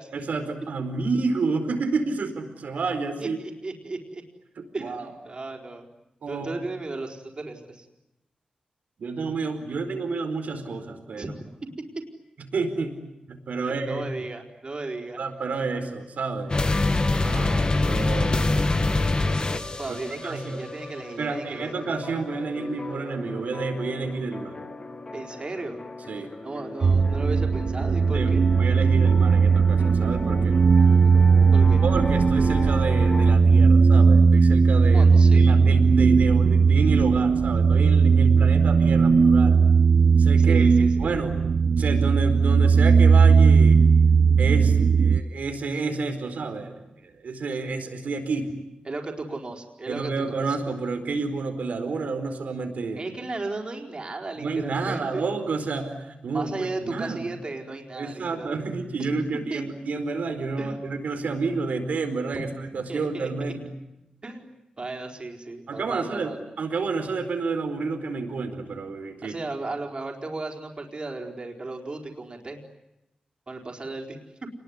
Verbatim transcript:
Esatto, amigo. Y se, se va y así. Wow. No, no. ¿Tú, tú le Oh, tienes miedo a los extraterrestres? yo le tengo miedo, yo le tengo miedo a muchas cosas, pero. Pero es, No me diga, no me diga. pero es eso, ¿sabes? Bueno, En tiene esta que elegir, ya ocasión. tiene que elegir, ya Espera, tiene que en esta elegir. ocasión voy a elegir mi mejor enemigo. Voy a elegir, voy a elegir el mar. ¿En serio? Sí. No, no, no lo hubiese pensado. ¿Y por Sí, qué? voy a elegir el mar en esta ocasión, ¿sabes por qué? ¿Por qué? Porque estoy cerca de, de la tierra, ¿sabes? Estoy cerca de, Bueno, de, la, sí. de, de, de- de- estoy en el hogar, ¿sabes? Estoy en el, en el planeta Tierra, mi hogar. Sé Sí, que, sí, sí. bueno, sé, donde, donde sea que vaya, es, es, es esto, ¿sabes? Es, es- estoy aquí. Es lo que tú conoces, es Es lo lo que que tú yo conoces. conozco, pero es que yo conozco la luna, la luna solamente. Es que en la luna no hay nada, No hay nada, literalmente. loco, o sea, no, Más no allá hay de tu casa y nada. de T, no hay nada, Exacto, literalmente. y yo no quiero, y en, y en verdad, yo no, yo no quiero ser amigo de T, en verdad, en esta situación, realmente. Bueno, sí, sí, Aunque bueno, normal, eso, de- normal. aunque bueno, eso depende de lo aburrido que me encuentre, pero eh, Así, que, a, a lo mejor te juegas una partida del, del Call of Duty con E T, con el pasar del tiempo.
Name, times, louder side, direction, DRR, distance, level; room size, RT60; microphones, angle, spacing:
voice 1, 0.1-3.4 4.6-5.1 6.2-6.5 9.0-11.2 12.5-13.0 13.3-14.0 15.2-16.5 17.2-18.6 20.2-20.7 21.2-24.6 26.1-26.3 28.1-30.6 31.8-35.1 35.3-39.6 40.2-40.7 41.0-41.3 41.8-43.9 44.4-46.7 47.2-48.5 49.9-53.0 54.4-56.0 56.2-57.2 57.9-63.7 65.7-69.3, right 4 dB, 85° right, 6 dB, 4.6 m, -29 dB
voice 2, 3.2-4.2 4.7-5.9 6.3-7.9 11.2-11.3 11.6-11.7 13.6-15.2 19.8-21.8 25.1-25.8 26.4-28.4 31.5-31.8 34.9-35.5 40.4-41.1 48.8-50.6 53.0-55.3 56.3-58.7 59.0-59.1 59.5-59.6 60.6-60.8 62.9-63.5 64.2-64.5 64.8-66.4 69.2-72.6 73.5-74.5, right 2 dB, 40° right, 1 dB, 4.5 m, -35 dB
sound 1, 16.5-33.4, left 2 dB, 35° left, 1.9 m, -29 dB
sound 2, 26.8-45.2, right 5 dB, 60° right, 0.9 m, -17 dB
28.5 x 21.0 x 9.8 m, 0.94 s
wide cardioid pair, 95°, 3 cm